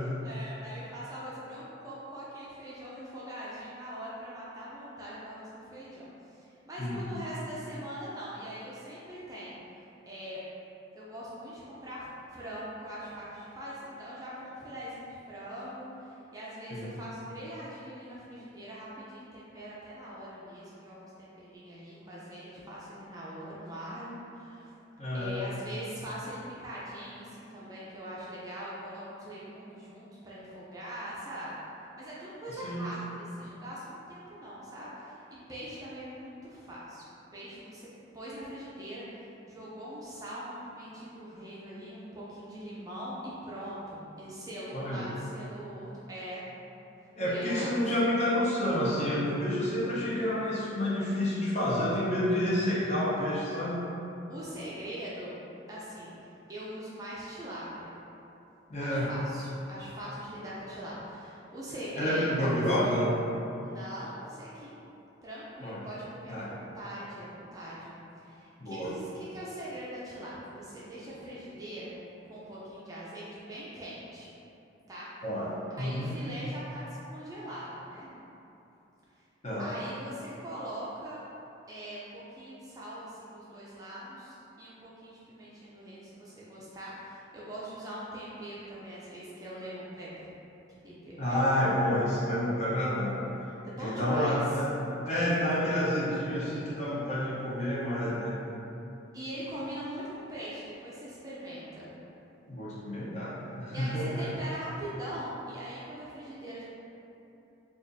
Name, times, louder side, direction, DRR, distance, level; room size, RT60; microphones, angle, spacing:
voice 1, 0.2-6.0 6.4-10.4 10.9-24.7 25.1-31.5 31.9-35.2 35.5-37.1 37.3-37.9 38.1-46.4 47.2-47.8 54.3-55.3 55.7-57.9 58.8-62.9 63.6-64.8 65.2-71.9 72.2-74.3 74.9-75.1 75.7-78.1 79.6-81.2 81.7-90.3 90.8-91.4 93.6-94.4 99.1-100.0 100.3-101.9 103.7-106.6, equal, 20° right, -8 dB, 0.4 m, -42 dB
voice 2, 6.8-7.2 16.7-16.9 25.0-25.4 32.5-32.9 44.7-45.1 47.1-53.9 58.7-59.1 62.0-63.1 65.6-65.8 66.3-66.5 68.6-68.9 75.2-76.2 79.4-79.7 91.2-93.2 93.8-98.4 102.5-104.3, left 1 dB, 35° left, -8 dB, 0.6 m, -29 dB
4.2 x 2.3 x 2.6 m, 2.8 s
head